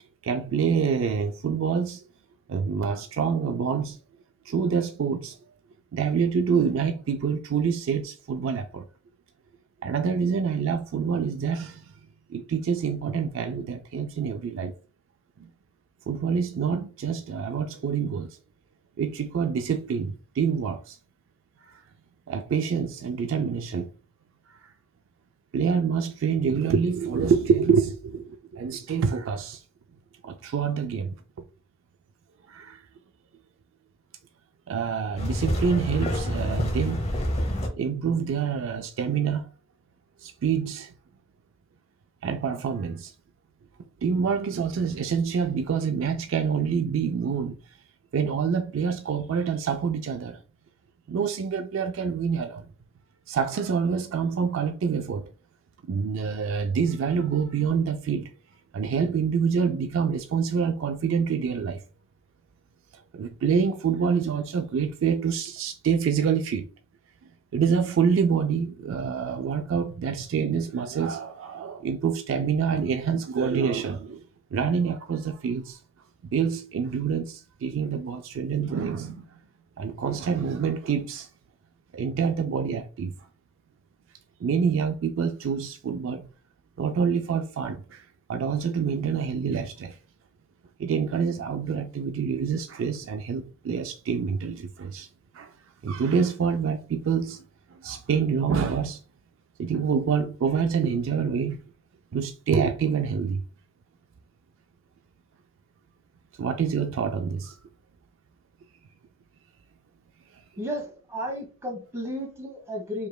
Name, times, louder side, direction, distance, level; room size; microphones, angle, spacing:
voice 1, 0.0-2.0 2.5-4.0 4.5-5.4 5.9-8.9 9.8-11.9 12.3-14.7 15.4-15.5 16.1-18.4 19.0-21.0 21.6-21.8 22.3-23.9 24.5-24.7 25.5-29.6 30.2-31.4 32.5-32.9 34.7-37.1 37.7-39.5 40.2-40.9 42.2-43.1 44.0-47.6 48.1-50.4 51.1-52.7 53.3-55.3 55.9-58.3 58.7-61.8 62.9-66.7 67.5-74.2 74.5-75.8 76.3-79.4 79.8-81.3 81.9-83.1 84.4-86.3 86.8-90.0 90.8-95.1 95.3-95.5 95.8-97.4 97.7-99.0 99.6-101.6 102.1-103.4 106.4-107.6, right 6 dB, 60° right, 0.3 m, -26 dB
sound 1, 35.2-37.7, left 1 dB, 30° left, 0.8 m, -27 dB
voice 2, 110.6-113.1, equal, 15° right, 1.1 m, -33 dB
4.8 x 3.1 x 2.2 m
head